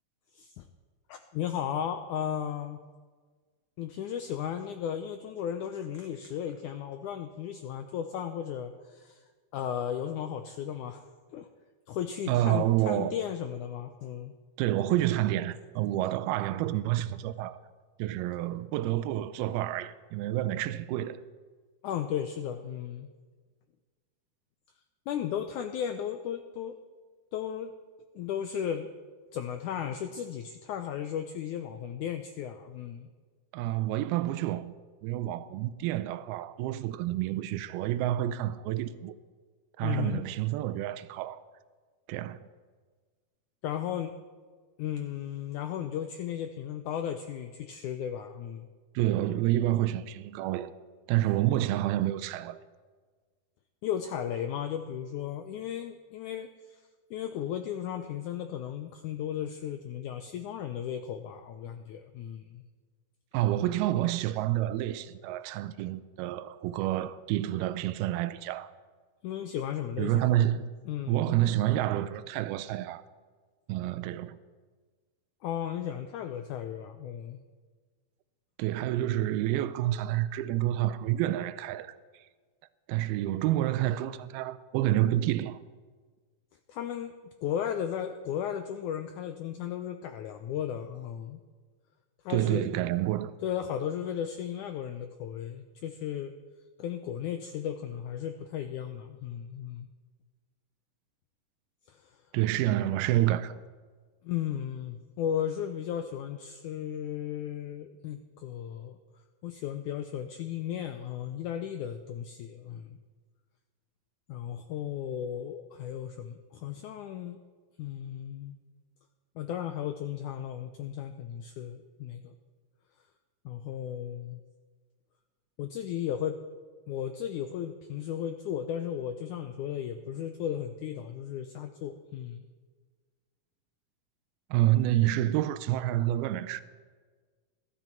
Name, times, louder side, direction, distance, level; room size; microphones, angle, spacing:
voice 1, 0.3-0.7 1.1-2.8 3.8-9.2 9.5-11.0 11.3-11.5 11.9-14.3 21.8-23.1 25.1-26.8 27.3-27.7 28.1-28.9 29.3-33.1 39.8-40.2 43.6-44.1 44.8-48.7 53.8-56.8 57.1-62.6 69.2-70.3 70.9-71.3 75.4-77.4 86.7-87.1 87.4-91.4 92.3-92.7 93.4-96.3 96.8-99.9 101.9-102.1 104.2-109.0 109.4-113.0 114.3-117.4 117.8-118.6 119.4-122.3 123.5-124.4 125.6-126.4 126.9-132.5, left 9 dB, 90° left, 1.7 m, -35 dB
voice 2, 12.3-13.2 14.6-17.6 18.0-21.2 33.5-34.7 35.0-39.2 39.8-41.4 42.1-42.5 48.9-50.7 51.1-52.6 63.3-68.7 70.0-70.7 71.1-73.0 73.7-74.4 78.6-82.2 82.9-85.6 92.3-93.3 102.3-103.6 134.5-136.6, right 14 dB, 85° right, 2.5 m, -28 dB
20.5 x 12.5 x 4.5 m
omnidirectional pair, 4.3 m